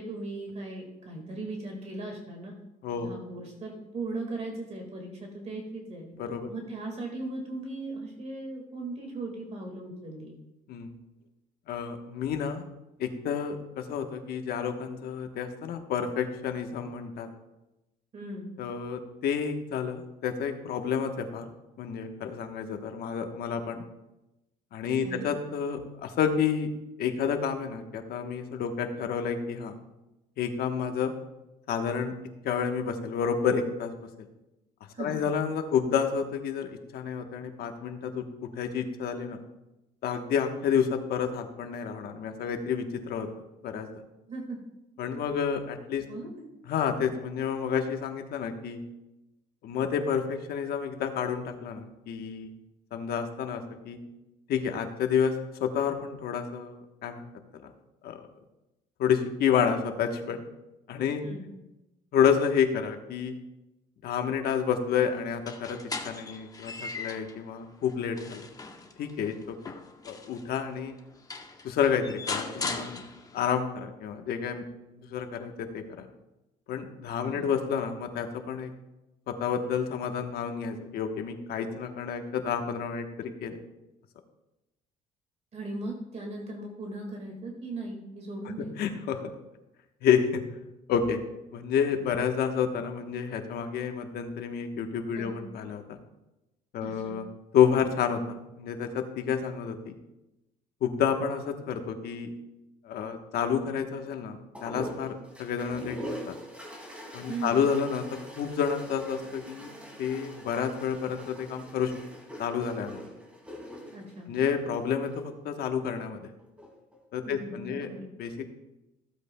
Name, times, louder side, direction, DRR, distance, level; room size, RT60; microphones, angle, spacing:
voice 1, 0.0-2.5 3.0-6.0 6.5-10.4 18.1-18.5 25.0-25.3 34.9-35.2 44.3-44.6 46.0-46.4 61.2-61.5 77.2-77.5 85.5-88.7 95.1-95.4 96.8-97.2 107.3-107.6 113.9-114.3 117.2-118.0, right 2 dB, 40° right, 1 dB, 1.8 m, -38 dB
voice 2, 6.2-6.5 10.7-10.9 11.7-12.6 13.0-17.3 18.6-21.4 21.8-23.8 24.7-26.7 27.0-29.7 30.4-31.1 31.7-32.1 32.4-34.3 35.0-38.2 38.5-39.4 40.0-43.3 43.6-43.9 45.0-46.0 46.6-48.8 49.6-52.5 52.9-54.0 54.5-57.3 57.5-57.7 58.0-58.2 59.0-60.4 60.9-61.3 62.1-63.3 64.0-65.8 66.0-68.4 69.0-69.6 70.1-71.0 71.6-73.0 73.3-74.6 75.1-76.1 76.7-78.7 79.3-83.6 88.8-89.3 90.0-90.4 90.9-91.2 91.5-96.0 96.7-97.2 97.5-99.9 100.8-102.3 102.8-106.4 107.1-108.1 108.4-109.7 110.0-112.0 112.4-113.0 114.3-116.3 117.1-117.9 118.2-118.4, left 7 dB, 65° left, 6 dB, 1.1 m, -29 dB
sound 1, 65.3-67.4 67.9-70.5 71.0-71.1 71.3-73.5, left 3 dB, 20° left, 0.9 m, -38 dB
sound 2, 104.5-115.2 116.4-117.0, equal, 5° right, 2.3 m, -43 dB
15.0 x 8.2 x 2.2 m, 0.97 s
cardioid pair, 110°, 17 cm